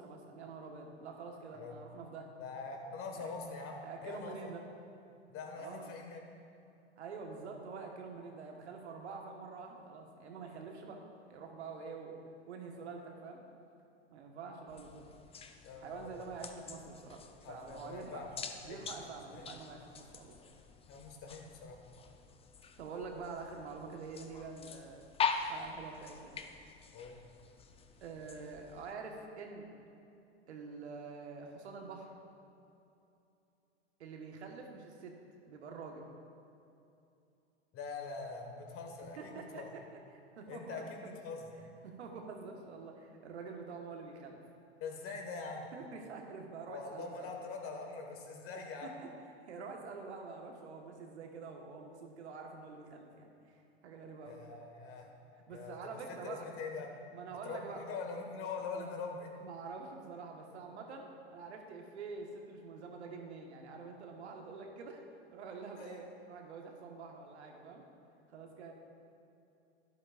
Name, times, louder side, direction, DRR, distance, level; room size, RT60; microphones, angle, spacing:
voice 1, 0.0-2.3 3.1-3.3 3.8-4.6 5.6-6.0 7.0-11.0 11.3-12.2 12.5-13.4 14.1-15.1 15.8-18.2 18.6-20.4 22.8-25.0 25.4-26.4 28.0-29.8 30.5-32.1 34.0-35.1 35.5-36.0 39.2-39.8 40.1-40.9 41.8-44.4 45.7-47.3 49.0-49.1 49.5-53.6 53.8-54.4 55.5-56.5 57.1-57.8 58.7-58.9 59.4-65.0 65.3-67.8 68.3-68.7, right 4 dB, 75° right, 2 dB, 1.4 m, -46 dB
voice 2, 1.5-1.9 2.4-4.5 5.3-6.2 15.6-16.4 17.4-18.3 18.6-18.9 19.3-19.6 20.9-21.8 26.9-27.3 37.7-39.7 40.5-41.6 44.8-45.7 46.7-48.9 54.2-55.1 55.5-56.9 57.4-59.3 65.8-66.0, left 4 dB, 40° left, 3 dB, 1.6 m, -44 dB
sound 1, 14.7-28.9, left 5 dB, 15° left, 0.5 m, -44 dB
12.0 x 11.0 x 2.5 m, 2.7 s
hypercardioid pair, 95°, 34 cm